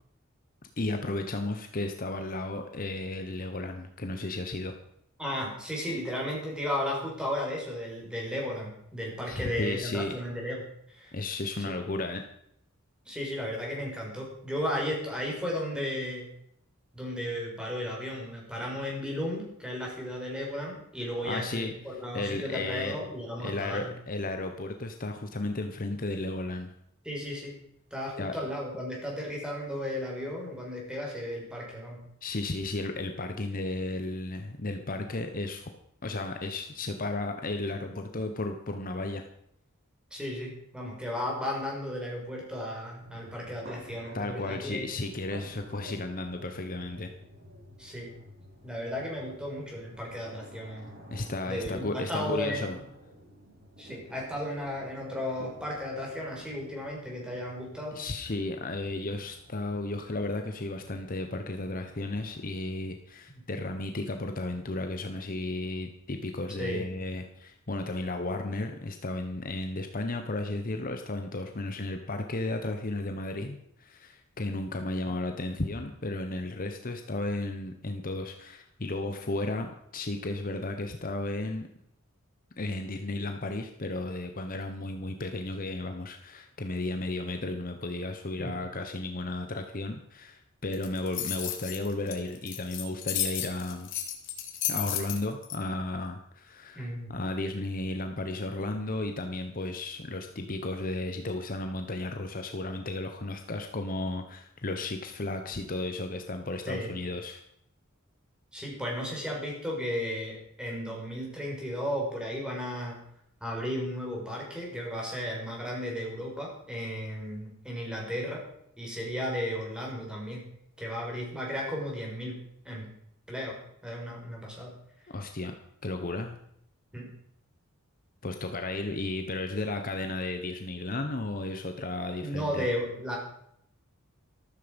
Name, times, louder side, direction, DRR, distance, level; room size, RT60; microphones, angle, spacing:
voice 1, 0.8-4.7 9.3-10.1 11.1-12.2 21.2-21.7 22.1-23.0 23.4-26.7 28.2-28.3 32.2-35.7 36.0-39.2 44.1-47.1 51.1-52.8 57.9-81.7 82.6-93.9 94.7-107.4 125.1-125.5 125.8-126.4 128.2-132.7, left 2 dB, 40° left, 6 dB, 1.0 m, -34 dB
voice 2, 5.2-10.6 10.9-11.1 13.1-16.3 16.9-23.9 27.0-27.6 27.9-32.0 40.1-44.8 47.8-48.1 48.6-50.9 51.4-52.7 53.8-57.9 63.3-63.4 66.6-66.8 88.4-88.5 96.7-97.1 106.7-106.9 108.5-113.0 113.4-118.4 118.8-120.4 120.8-122.4 122.6-122.9 123.3-124.7 126.9-127.1 132.2-133.2, equal, 5° right, -2 dB, 4.9 m, -34 dB
sound 1, 43.0-62.4, equal, 50° right, 6.7 m, -51 dB
sound 2, 90.7-95.6, left 10 dB, 65° left, 2.4 m, -33 dB
13.5 x 13.0 x 5.3 m, 0.73 s
head